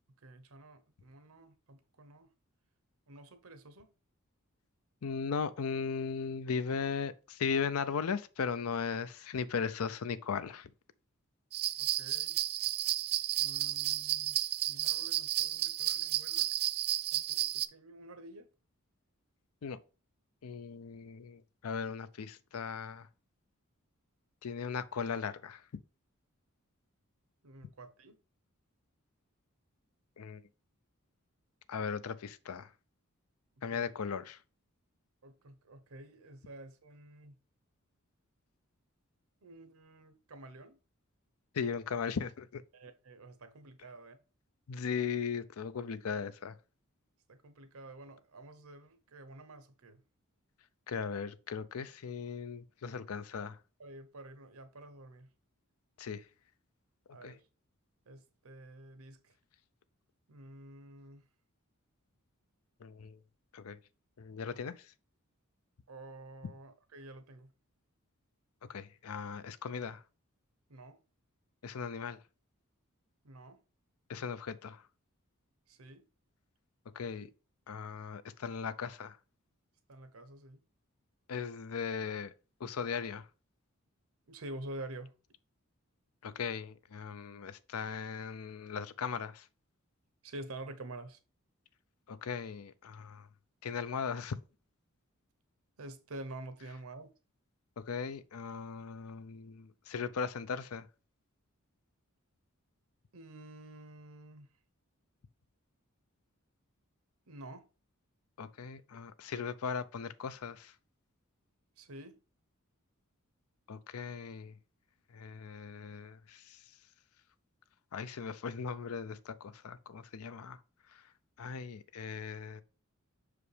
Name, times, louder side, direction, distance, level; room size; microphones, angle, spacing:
voice 1, 0.2-2.3 3.1-3.9 11.8-12.4 13.4-14.4 14.7-16.5 17.1-18.5 27.4-28.2 33.7-34.0 35.2-37.4 39.4-40.8 42.7-44.2 47.3-50.0 53.8-55.3 57.1-57.4 58.1-59.3 60.3-61.2 64.5-64.6 65.9-67.5 70.7-71.0 73.2-73.6 75.7-76.1 79.9-80.6 84.3-85.1 90.2-91.2 95.8-97.1 103.1-104.5 107.3-107.7 111.8-112.2, right 2 dB, 80° right, 0.8 m, -49 dB
voice 2, 5.0-10.7 19.6-19.8 20.4-23.1 24.4-25.6 30.2-30.4 31.7-32.7 33.6-34.4 41.5-42.6 44.7-46.5 50.9-53.6 56.0-56.2 57.2-57.4 62.8-63.2 63.5-63.8 64.2-64.7 68.7-70.0 71.6-72.2 74.1-74.8 76.9-77.3 77.7-79.2 81.3-82.3 82.6-83.3 86.2-89.4 92.1-93.3 93.6-94.4 97.8-100.9 108.4-110.7 113.7-114.5 115.1-116.6 117.9-120.6 120.9-121.0 121.4-122.6, left 6 dB, 90° left, 0.5 m, -38 dB
sound 1, 11.5-17.7, right 14 dB, 45° right, 0.3 m, -32 dB
6.0 x 4.9 x 3.2 m
head